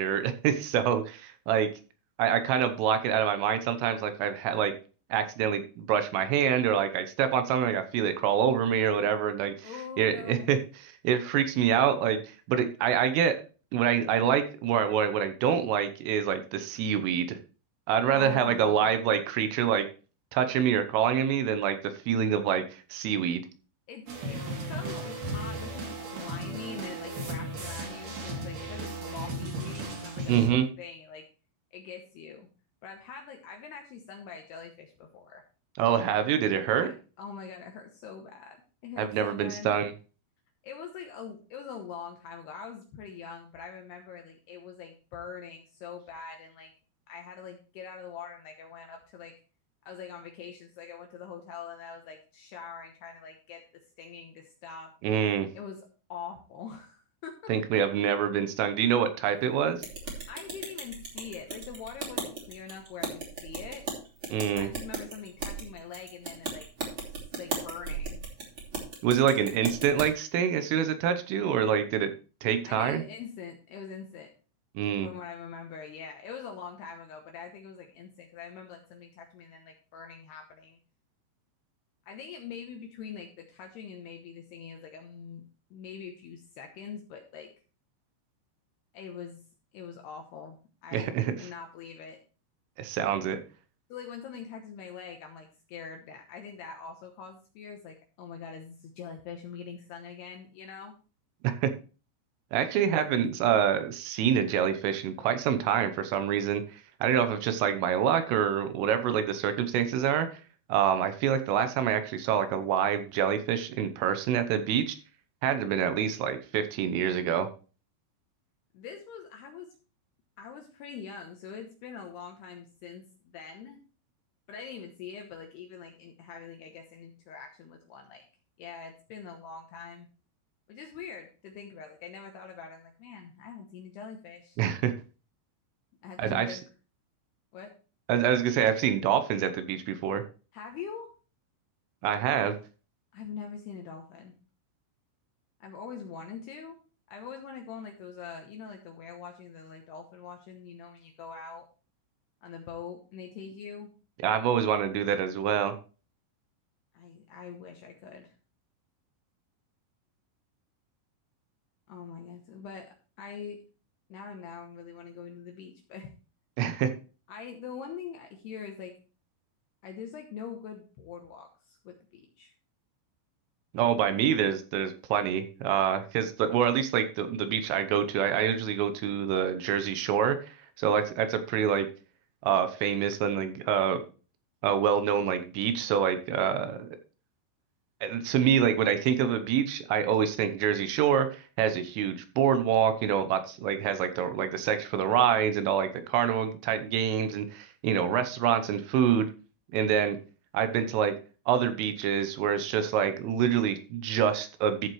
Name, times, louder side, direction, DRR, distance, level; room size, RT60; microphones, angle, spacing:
voice 1, 0.0-1.7 2.2-4.7 5.1-9.7 10.0-10.6 11.1-12.2 12.5-13.3 13.7-17.4 17.9-19.9 20.3-21.8 22.1-23.4 30.3-30.7 35.8-36.9 39.0-39.9 55.0-55.5 57.5-59.8 64.3-64.7 69.0-72.1 72.4-73.0 74.8-75.1 90.9-91.3 92.8-93.4 101.4-101.7 102.5-110.3 110.7-115.0 115.4-117.5 134.6-134.9 136.2-136.6 138.1-140.2 142.0-142.6 154.2-155.8 166.6-166.9 173.7-181.9 182.4-184.0 184.6-186.9 188.0-199.3 199.7-200.2 200.5-201.2 201.5-204.9, right 9 dB, 80° right, 10 dB, 3.4 m, -26 dB
voice 2, 9.6-10.6 18.1-18.9 23.9-31.3 31.7-32.5 32.8-35.4 36.8-38.6 38.8-39.7 40.6-46.7 47.1-49.3 49.9-54.9 55.5-57.6 60.3-63.9 64.5-66.9 67.3-68.2 69.4-69.6 72.7-74.3 74.9-80.8 82.1-85.4 85.7-87.5 88.9-89.4 89.7-91.1 91.4-92.2 93.0-93.2 93.9-101.0 102.8-103.2 118.7-119.7 120.4-123.8 124.5-128.3 128.6-130.1 130.7-134.6 136.0-136.6 137.5-137.7 140.5-141.1 143.1-144.3 145.6-146.8 147.1-151.7 152.4-153.9 156.9-158.3 161.9-163.6 164.1-166.1 167.3-169.0 169.8-172.5, left 6 dB, 75° left, 3 dB, 2.5 m, -43 dB
sound 1, 24.1-30.5, right 1 dB, 50° right, 3.3 m, -36 dB
sound 2, 59.8-70.1, right 4 dB, 30° right, 2.8 m, -37 dB
14.0 x 7.2 x 3.2 m, 0.36 s
omnidirectional pair, 5.9 m